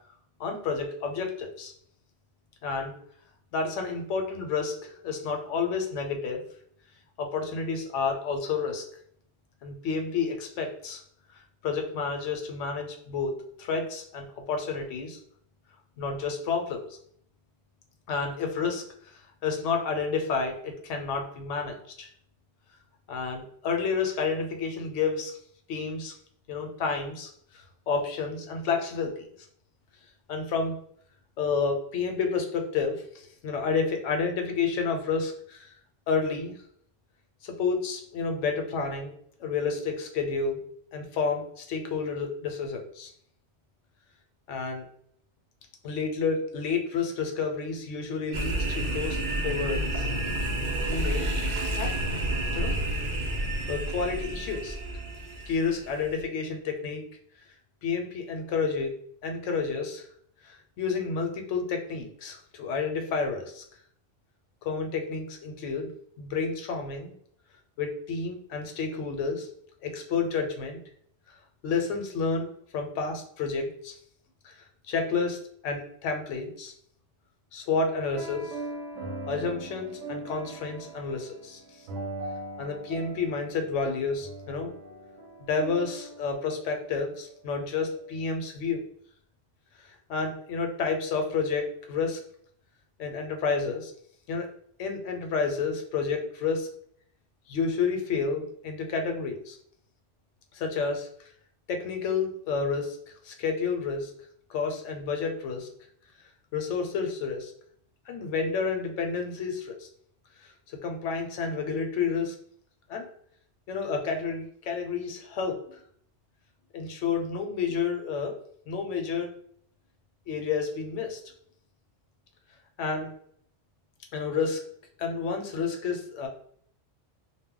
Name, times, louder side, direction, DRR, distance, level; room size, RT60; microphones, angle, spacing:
voice 1, 0.4-1.7 2.6-2.9 3.5-6.4 7.2-8.8 9.6-11.0 11.6-15.2 16.0-16.9 18.1-22.1 23.1-25.4 25.7-26.1 26.5-29.3 30.3-30.8 31.4-35.7 36.1-36.5 37.4-39.1 39.4-40.6 40.9-43.1 44.5-44.8 45.8-50.1 50.9-51.3 51.8-51.9 52.5-52.7 53.7-54.8 55.5-57.0 57.8-58.9 59.2-60.0 60.4-63.6 64.6-65.9 66.2-67.1 67.8-69.5 69.8-70.8 71.6-73.9 74.4-76.7 77.5-78.6 79.3-81.6 82.6-84.7 85.5-88.8 89.9-92.2 93.0-93.9 94.3-94.5 94.8-96.7 97.5-99.6 100.5-101.1 101.7-103.0 103.2-104.1 104.5-105.7 106.5-107.5 108.1-109.9 110.4-112.3 112.9-113.1 113.7-115.8 116.7-118.3 118.7-119.3 120.3-121.2 122.8-123.1 124.1-124.6 125.0-126.3, left 5 dB, 90° left, 4 dB, 1.0 m, -30 dB
sound 1, 48.3-56.2, right 1 dB, 50° right, 0.5 m, -30 dB
sound 2, 77.8-87.2, right 2 dB, 85° right, 0.9 m, -41 dB
2.2 x 2.1 x 3.6 m, 0.64 s
omnidirectional pair, 1.2 m